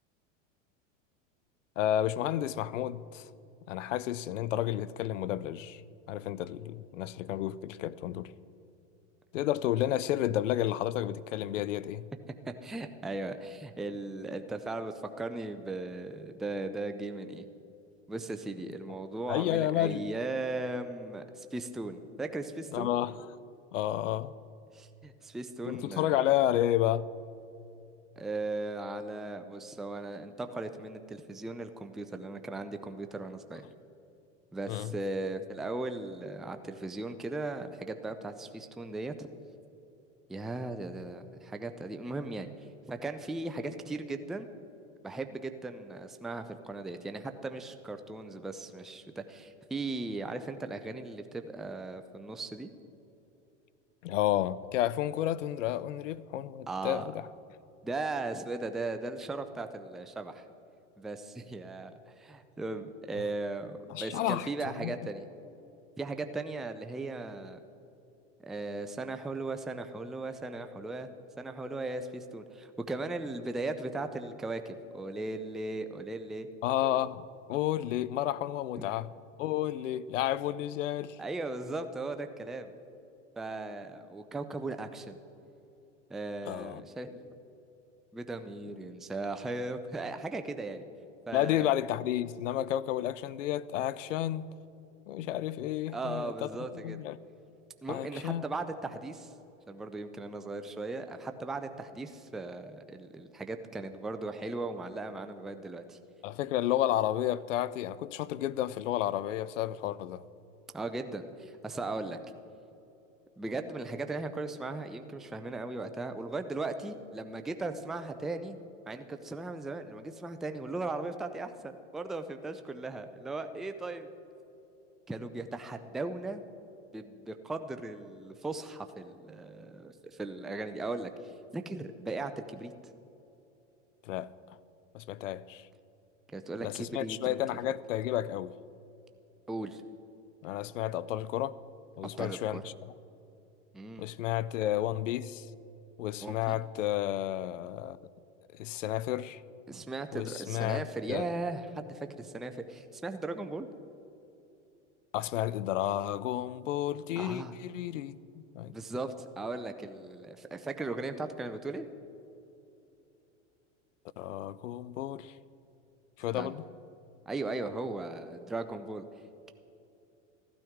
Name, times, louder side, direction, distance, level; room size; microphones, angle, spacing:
voice 1, 1.8-3.3 3.7-5.8 6.1-8.3 9.3-12.1 19.3-20.1 22.7-23.3 23.7-24.3 25.7-27.1 34.7-34.9 54.0-57.2 63.9-64.9 76.6-79.1 79.4-81.2 86.4-86.8 91.3-94.5 95.1-96.5 96.7-97.2 97.9-98.4 106.2-110.2 134.1-134.3 134.9-135.7 136.6-138.5 140.4-141.6 142.0-142.7 144.0-145.5 146.0-148.0 148.5-149.4 150.1-151.3 155.1-158.2 158.5-158.7 164.2-165.3 166.2-166.7, left 12 dB, 85° left, 0.5 m, -31 dB
voice 2, 12.5-17.5 18.1-22.9 24.7-26.2 28.2-33.7 34.5-39.3 40.3-42.5 42.9-44.5 45.0-52.7 56.7-57.1 57.8-60.4 61.0-65.2 66.0-67.6 68.4-71.1 71.4-76.5 78.8-78.9 81.2-82.7 83.4-85.2 86.1-87.4 88.1-90.8 91.3-91.7 95.9-97.0 97.8-99.3 99.7-106.0 110.7-112.2 113.4-118.6 118.9-124.1 125.1-126.4 126.9-132.7 136.3-137.4 139.5-139.8 142.0-142.6 143.7-144.0 146.2-146.6 149.7-153.7 157.2-157.5 158.7-161.9 166.3-166.5 167.3-169.0, right 2 dB, ahead, 0.3 m, -37 dB
14.5 x 12.5 x 3.6 m
hypercardioid pair, 110°, 37 cm